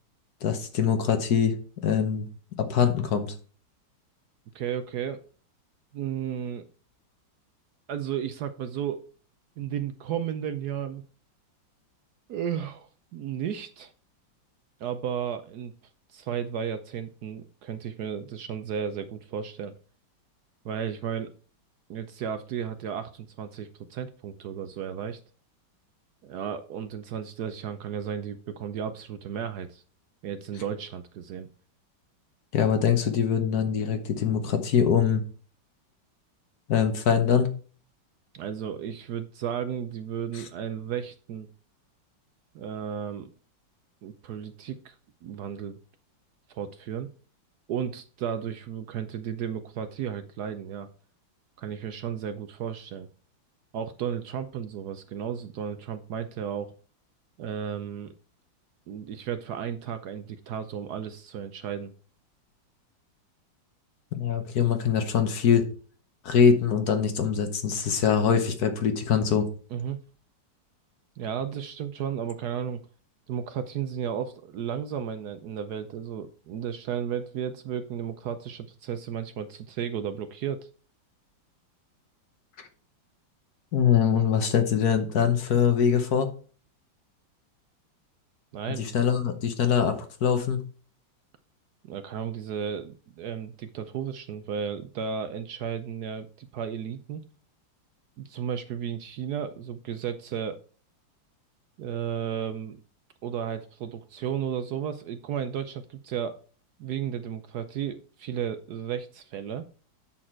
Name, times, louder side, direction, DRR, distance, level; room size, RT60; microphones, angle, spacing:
voice 1, 0.4-1.5 1.8-2.3 2.6-3.3 32.5-35.2 36.7-37.5 40.3-40.4 64.2-65.6 66.2-69.5 82.6-82.7 83.7-86.3 88.8-90.6, left 7 dB, 60° left, 8 dB, 1.4 m, -23 dB
voice 2, 4.5-5.2 5.9-6.7 7.9-9.0 9.6-11.0 12.3-13.9 14.8-15.7 16.1-19.7 20.6-21.3 21.9-25.2 26.2-29.8 30.2-31.5 38.3-41.5 42.5-43.3 44.0-44.9 45.2-45.8 46.5-47.1 47.7-50.9 51.6-53.1 53.7-56.7 57.4-58.1 58.9-61.9 69.7-70.0 71.2-72.8 73.3-80.7 88.5-88.9 91.8-97.2 98.2-100.6 101.8-102.8 103.2-106.4 106.8-109.6, right 8 dB, 70° right, 10 dB, 1.0 m, -33 dB
7.5 x 6.4 x 4.4 m, 0.40 s
omnidirectional pair, 2.1 m